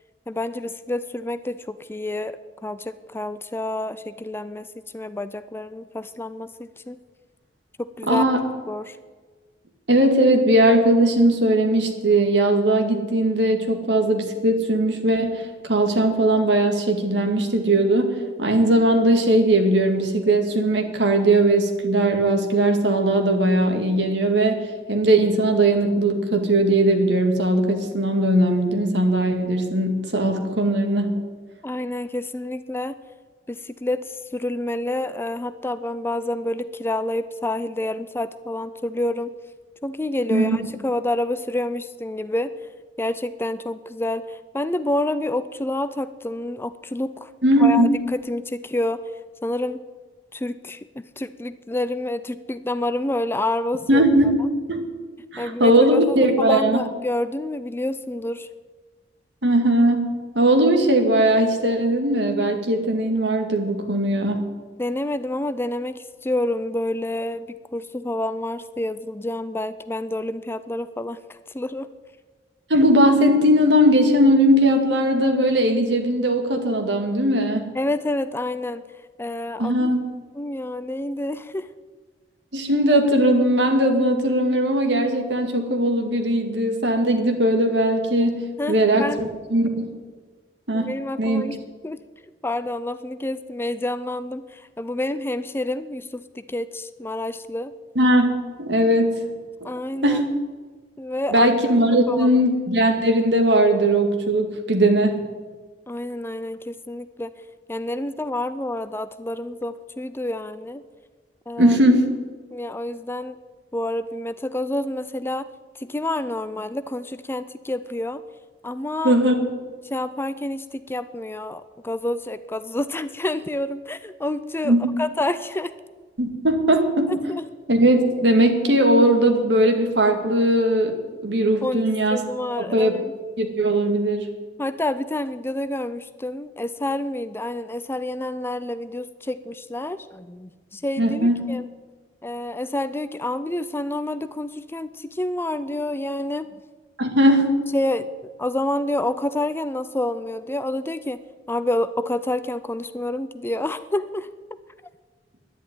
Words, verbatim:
Ya bence bisiklet sürmek de çok iyi. Kalça kalça şekillenmesi için ve bacaklarının kaslanması için çok güzel bir Aa, spor. evet evet, bir arkadaşım söylemişti. Yazlığa gittiğinde çok fazla bisiklet sürmüş ve kalçam falan bayağı şekillenmişti diyordu. Aynı zamanda şey diyebiliyorum, bisiklet sürmek kardiyovasküler vasküler sağlığa da bayağı iyi geliyor ve hem de insana dayanıklılık katıyor diye de biliyorum. Sağlık açısından da önemli değil mi? Sen daha iyi bilirsin sağlık konularını. Aynen, kesinlikle bisiklet sürülmeli. Ee, hatta ben bazen böyle kiralayıp sahilde yarım saat falan turluyorum. Çok iyi geliyor ya. Açık havada araba sürüyormuşsun gibi. Gerçekten çok güzel. Ben de bu ara bir okçuluğa taktım. Okçuluk bayağı Hmm. dikkatimi çekiyor. Sanırım Türk Türklüklerim, Türklük damarım öyle ağır basıyor. Yani Havalı bir meditasyonu şey falan da bayağı. gördün mü biliyorsundur. Hı hı. Havalı bir şey bayağı, hiç denedin mi? Belki yeteneğin vardır bu konuya. Denemedim ama denemek istiyorum. Böyle bir kursu falan varsa yazılacağım. Belki ben de olimpiyatlara falan katılırım. Ha, bu bahsettiğin adam geçen olimpiyatlarda böyle eli cebinde ok atan adam değil mi? Evet evet, aynen. Ee, Aha. Adım ya neydi? Şimdi hatırladım. Ben de adını hatırlamıyorum ama gerçekten çok havalı biriydi. Sen de gidip öyle belki Heh, relax ben bir... Ha, benim aklıma neymiş? pardon lafını kestim, heyecanlandım. Ya, bu benim hemşerim Yusuf Dikeç, Maraşlı. Ha, evet. Aynen. Ve Belki aktif çok havalı. Maraş'ın genlerinde vardır okçuluk, bir dene. Aynen aynen, kesinlikle. Genlerimizde var bu arada. Atalarımız okçuydu yani. Ya o yüzden bu ara bir metagazoz mesela tiki var normalde. Konuşurken tik yapıyor. Ama şey yaparken hiç tik yapmıyor. Gazoz, şey, gazoz atarken diyorum. Okçu ok atarken. Evet, demek ki orada böyle bir farklı bir ruh dünyası Kondisyonu var. kafaya Evet. giriyor olabilir. Hatta bir tane videoda görmüştüm. Eser miydi? Aynen, Eser Yenenler'le videosu çekmişler. Hı Şey diyor hı. ki e, Eser diyor ki abi diyor sen normalde konuşurken tikin var diyor. Yani şey, o zaman diyor ok atarken nasıl olmuyor diyor. O da diyor ki abi ok atarken konuşmuyorum ki diyor.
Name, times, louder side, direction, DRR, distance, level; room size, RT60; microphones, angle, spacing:
voice 1, 0.3-2.4 2.6-4.7 4.9-7.0 7.8-8.3 8.7-9.0 31.6-32.9 33.5-39.3 39.8-42.5 43.0-47.3 47.6-49.0 49.4-49.8 50.3-54.0 55.4-58.5 64.8-71.9 77.7-78.8 79.2-79.9 80.4-81.7 88.6-89.2 90.7-92.0 92.4-97.7 99.6-100.2 101.0-101.5 101.9-102.4 105.9-107.3 107.7-110.8 111.5-111.8 112.5-113.4 113.7-115.5 115.8-118.2 118.6-119.2 119.8-125.7 127.1-127.4 131.6-133.1 134.6-141.7 142.2-146.5 147.7-151.2 151.5-154.3, left 1 dB, 15° left, 12 dB, 0.4 m, -28 dB
voice 2, 8.1-8.4 9.9-24.6 24.9-31.2 40.3-40.6 47.4-47.9 53.9-54.3 54.7-54.9 55.3-56.8 59.4-64.5 72.7-77.7 79.6-80.0 82.5-89.9 90.7-90.9 91.2-91.4 98.0-99.2 99.6-99.7 100.0-100.3 101.3-105.2 111.6-112.1 119.0-119.4 124.6-124.9 126.2-127.1 127.7-131.0 131.2-132.3 132.6-133.0 133.4-134.3 141.0-141.5 147.0-147.5, right 1 dB, 70° right, 5 dB, 2.1 m, -19 dB
11.0 x 10.5 x 9.5 m, 1.4 s
head